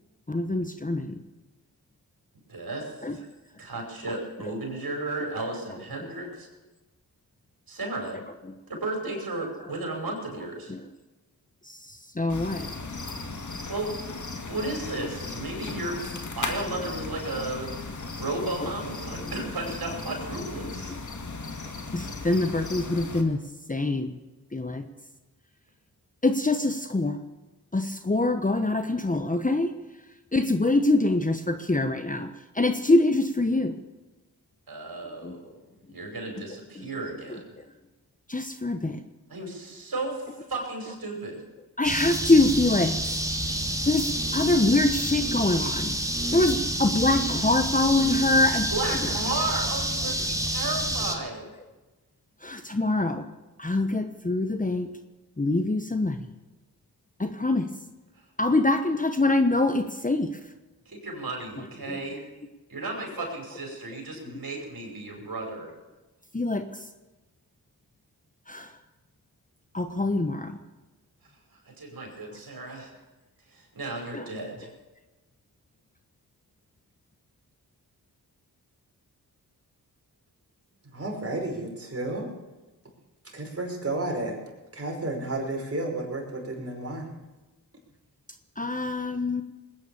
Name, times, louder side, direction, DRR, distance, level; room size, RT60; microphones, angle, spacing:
voice 1, 0.3-1.2 3.0-3.2 8.5-8.6 10.7-10.8 11.6-12.7 15.0-15.1 18.6-18.7 19.2-19.3 20.6-20.7 21.9-23.4 23.7-24.2 24.5-24.9 26.2-27.2 27.7-29.7 30.3-33.8 35.1-35.4 36.8-36.9 37.3-37.6 38.3-39.0 41.8-43.1 43.9-46.0 46.3-48.7 50.0-50.1 52.4-53.3 53.6-54.9 55.4-56.2 57.2-57.7 58.4-60.4 61.9-62.0 63.2-63.3 66.3-66.8 68.5-68.8 69.7-70.6 74.1-74.3 88.6-89.4, left 2 dB, 20° left, 8 dB, 1.2 m, -25 dB
voice 2, 2.5-3.3 3.6-6.5 7.7-8.2 8.7-10.7 13.7-13.9 14.4-16.0 16.3-21.0 34.7-35.6 35.9-37.5 39.3-41.4 48.7-51.5 60.9-62.2 62.7-65.7 71.7-72.9 73.5-74.7, right 2 dB, 60° right, 1 dB, 5.5 m, -34 dB
sound 1, 12.3-23.2, left 3 dB, 45° left, 2.3 m, -37 dB
sound 2, 41.8-51.2, right 1 dB, 10° right, 2.6 m, -28 dB
voice 3, 80.9-82.3 83.3-84.4 84.7-87.1, right 2 dB, 35° right, 0 dB, 5.4 m, -32 dB
20.0 x 9.7 x 7.1 m, 1.2 s
cardioid pair, 45°, 40 cm